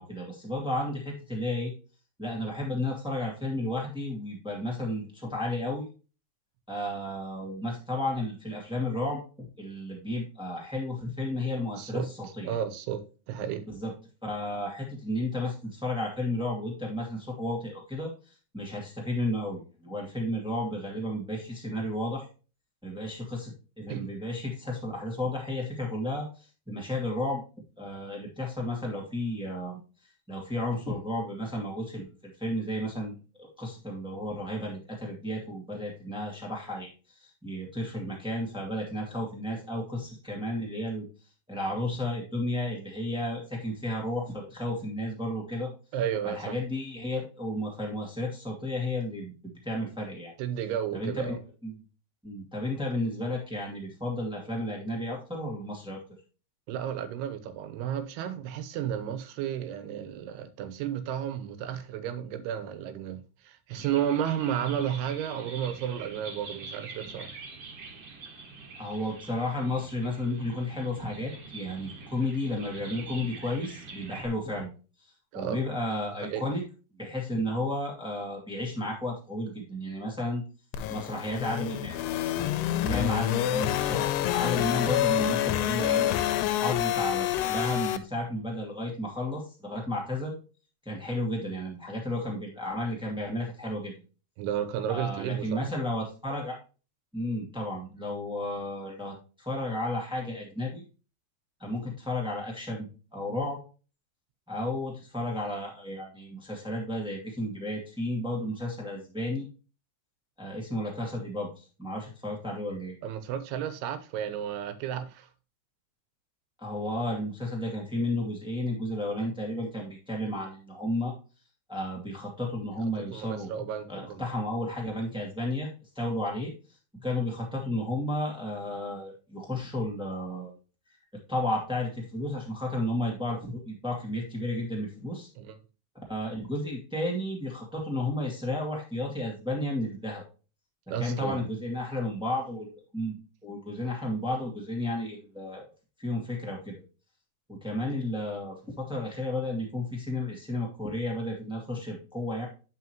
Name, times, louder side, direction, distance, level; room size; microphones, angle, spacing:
voice 1, 0.0-1.7 2.2-5.8 6.7-12.6 13.7-13.9 14.2-18.1 18.5-22.3 22.8-27.4 27.8-29.8 30.3-36.9 37.4-41.0 41.5-45.7 46.2-50.3 50.9-51.4 51.6-51.8 52.2-56.0 68.8-74.7 75.3-76.6 77.0-80.4 80.9-82.0 82.7-86.1 86.5-90.3 90.8-93.9 94.9-96.6 97.1-100.8 101.6-103.6 104.5-109.5 110.4-112.9 116.6-121.1 121.7-123.5 123.9-125.7 125.9-126.5 126.9-130.5 131.3-135.3 136.0-140.2 141.0-142.7 142.9-143.2 143.4-145.6 146.0-146.7 147.5-152.4, left 1 dB, 5° right, 0.4 m, -33 dB
voice 2, 12.4-13.7 23.9-24.1 45.9-46.5 50.4-51.4 56.7-67.3 75.3-75.6 76.2-76.4 83.0-83.2 94.4-95.7 113.0-115.3 123.1-124.2 135.4-135.6 140.9-141.4, right 9 dB, 80° right, 2.9 m, -33 dB
sound 1, 63.7-74.3, right 4 dB, 45° right, 2.2 m, -45 dB
sound 2, 80.7-88.0, left 12 dB, 90° left, 2.8 m, -27 dB
9.5 x 5.7 x 2.9 m
omnidirectional pair, 4.7 m